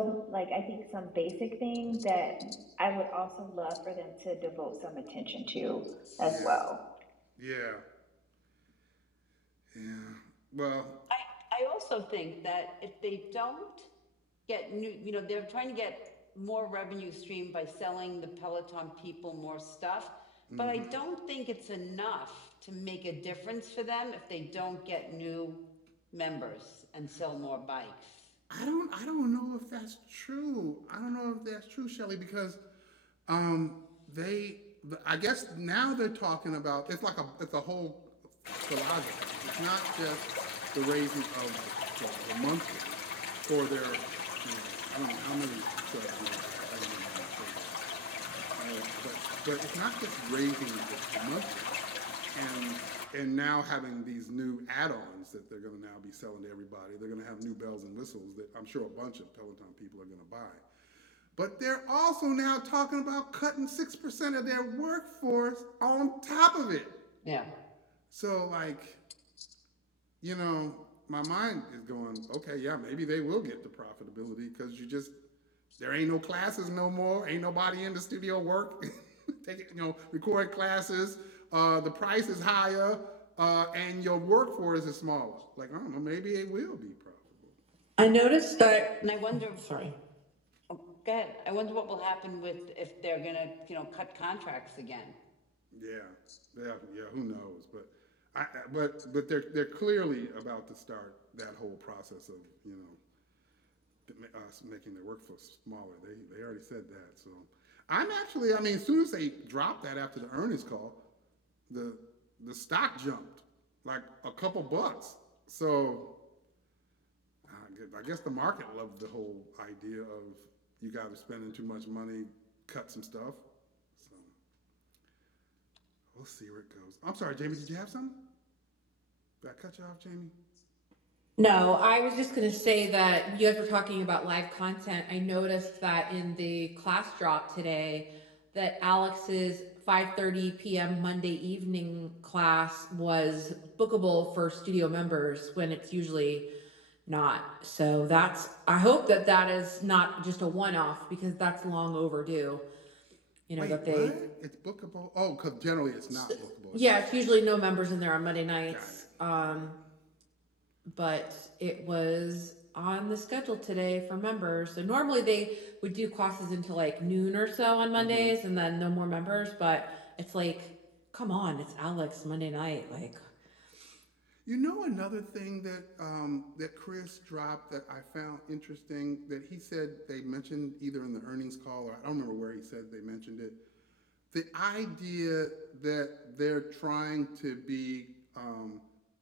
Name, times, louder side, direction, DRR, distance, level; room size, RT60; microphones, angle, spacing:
voice 1, 0.0-5.8 6.2-6.8, equal, 10° right, 3 dB, 3.2 m, -34 dB
voice 2, 7.4-7.8 9.7-10.2 10.5-11.0 20.5-21.0 28.5-32.5 33.3-33.7 34.1-34.5 34.8-37.9 38.7-39.1 39.4-40.2 40.7-41.6 42.0-42.9 43.5-44.1 44.4-47.8 48.6-51.6 52.3-52.8 53.1-60.6 61.4-66.9 68.1-68.9 70.2-70.8 71.1-75.1 75.8-79.0 79.3-83.0 83.4-87.2 95.7-96.1 96.6-97.9 98.3-100.6 100.9-103.0 104.2-107.4 107.9-110.9 111.7-112.0 112.4-113.3 113.8-115.1 115.5-116.0 117.5-120.3 120.8-122.3 122.7-123.3 124.1-124.2 126.2-128.1 129.4-130.3 153.5-156.8 158.7-159.0 159.4-159.7 168.0-168.3 174.5-183.5 184.3-188.0 188.3-188.8, right 3 dB, 50° right, 10 dB, 1.0 m, -35 dB
voice 3, 11.5-13.9 14.5-16.0 16.4-20.1 20.6-25.6 26.1-28.3 67.2-67.5 69.4-69.5 89.0-89.6 90.7-90.8 91.0-95.1 96.3-96.4 118.0-118.2 121.5-121.6 127.5-127.7, left 2 dB, 30° left, 5 dB, 2.3 m, -37 dB
sound 1, 38.4-53.1, left 5 dB, 50° left, 4.2 m, -38 dB
voice 4, 88.0-88.9 89.7-89.9 131.4-138.0 138.5-146.4 147.1-152.6 153.5-154.1 156.1-156.2 156.7-159.7 161.0-169.8 170.3-170.5 171.1-173.1, right 2 dB, 30° right, 6 dB, 1.4 m, -29 dB
29.5 x 18.0 x 9.1 m, 0.98 s
head